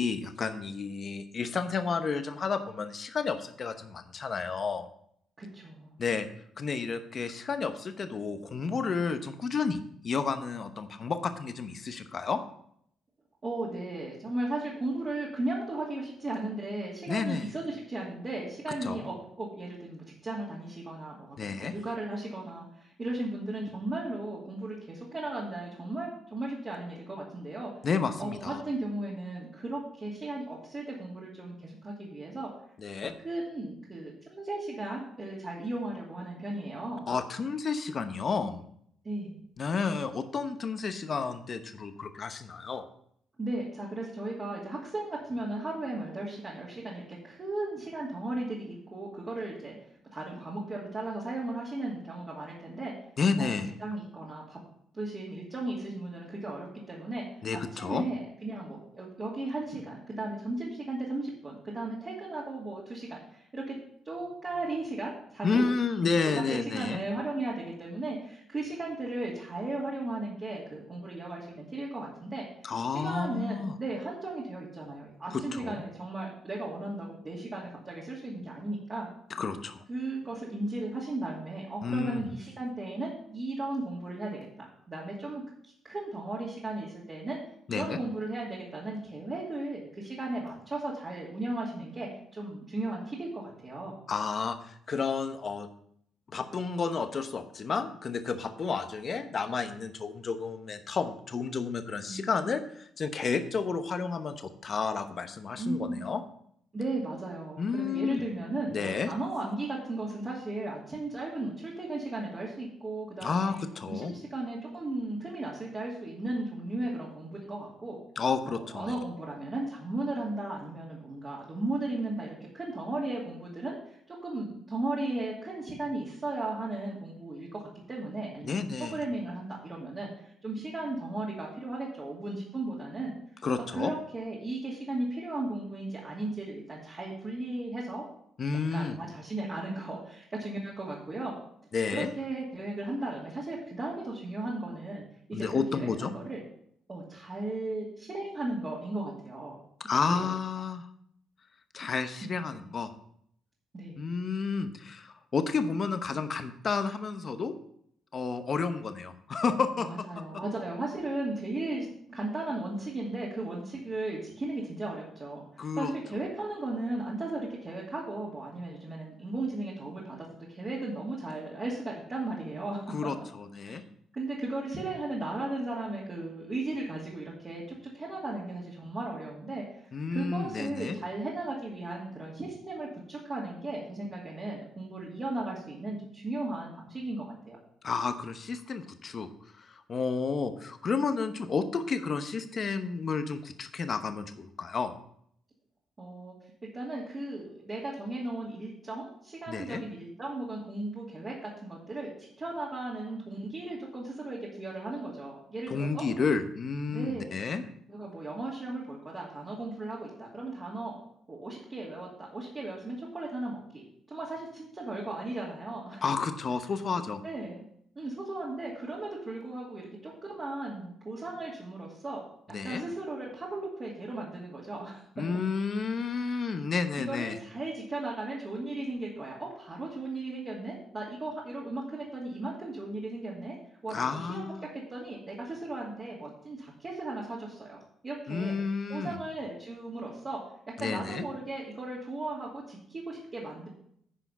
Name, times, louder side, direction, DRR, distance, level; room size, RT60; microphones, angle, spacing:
voice 1, 0.0-4.9 6.0-6.3 6.6-12.4 17.1-17.5 18.8-19.0 21.4-21.7 27.8-28.6 32.8-33.1 37.1-38.6 39.6-42.8 53.2-53.7 57.4-58.0 65.4-67.0 72.6-73.7 75.3-75.8 79.3-79.8 81.8-82.3 87.7-88.0 94.1-95.7 96.3-106.2 107.6-108.2 108.7-109.1 113.2-114.1 118.2-118.9 128.4-129.0 133.4-133.9 138.4-139.0 141.7-142.1 145.3-146.1 149.8-150.9 151.7-152.9 154.0-157.5 158.1-159.9 165.6-165.9 172.9-173.8 179.9-181.0 187.8-189.3 189.6-194.9 199.5-199.8 205.7-207.6 216.0-217.2 222.5-222.8 225.2-227.4 233.9-234.6 238.3-239.2 240.8-241.2, left 5 dB, 45° left, 9 dB, 0.9 m, -31 dB
voice 2, 5.4-6.1 13.4-27.7 28.2-32.5 33.2-37.1 39.0-39.3 43.4-49.7 50.1-52.9 53.4-53.5 53.8-54.6 54.9-63.8 64.0-65.7 66.3-72.5 72.9-79.1 79.9-87.4 87.7-94.0 102.0-102.3 105.6-106.1 106.7-113.5 113.9-118.0 118.4-128.6 128.9-133.2 133.7-138.0 138.7-141.3 141.9-145.0 145.3-146.4 146.9-149.6 150.1-150.3 152.2-152.7 153.7-154.0 159.8-173.1 173.6-173.8 174.1-187.6 196.0-196.3 196.6-206.3 206.9-207.4 207.9-211.0 211.3-216.0 217.2-217.6 218.0-222.2 222.6-225.2 226.1-226.4 227.0-233.6 233.8-238.6 238.9-240.4 240.8-243.7, right 2 dB, 35° right, -5 dB, 2.4 m, -36 dB
10.0 x 5.0 x 5.6 m, 0.68 s
cardioid pair, 90°, 0 cm